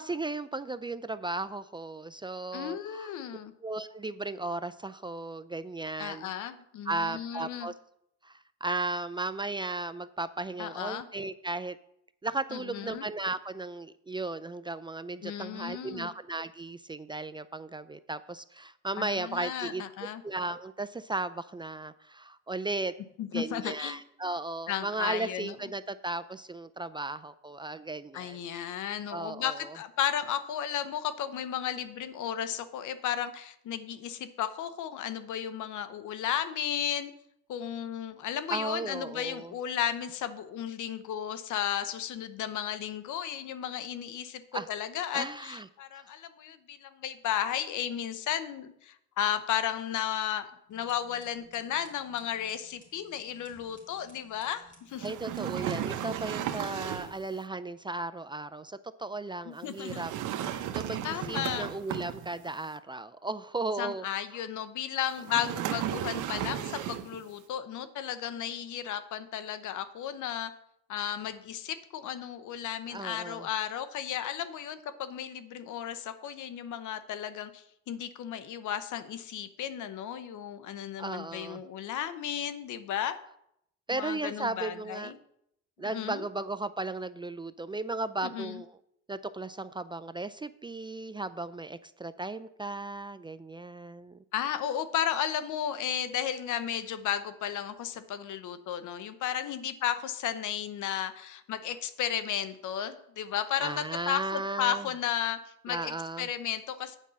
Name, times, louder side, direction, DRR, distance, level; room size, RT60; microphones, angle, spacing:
voice 1, 0.0-3.1 3.6-6.3 6.9-7.7 8.2-11.8 12.2-19.8 20.2-22.9 23.3-28.4 29.1-29.8 38.5-39.5 44.5-44.7 45.1-45.7 45.9-46.0 55.0-60.1 60.4-64.1 72.9-73.5 81.0-81.6 83.9-85.2 85.8-88.8 89.1-94.2 103.6-104.9 105.7-106.3, right 2 dB, 15° right, 12 dB, 0.3 m, -35 dB
voice 2, 2.5-3.5 6.0-7.7 10.6-11.1 12.5-13.0 15.2-16.1 19.0-20.2 23.2-24.0 24.7-25.6 28.1-37.1 37.5-55.1 59.4-60.1 61.0-61.7 63.8-70.5 70.9-83.2 83.9-85.2 85.8-86.2 88.3-88.6 94.3-107.0, left 10 dB, 75° left, 12 dB, 0.8 m, -34 dB
sound 1, 50.7-57.0, equal, 25° left, 2.9 m, -60 dB
sound 2, 55.0-57.2 59.8-62.5 65.2-67.2, right 10 dB, 90° right, 0.8 m, -34 dB
8.2 x 5.4 x 7.4 m, 0.76 s
cardioid pair, 90°, 30 cm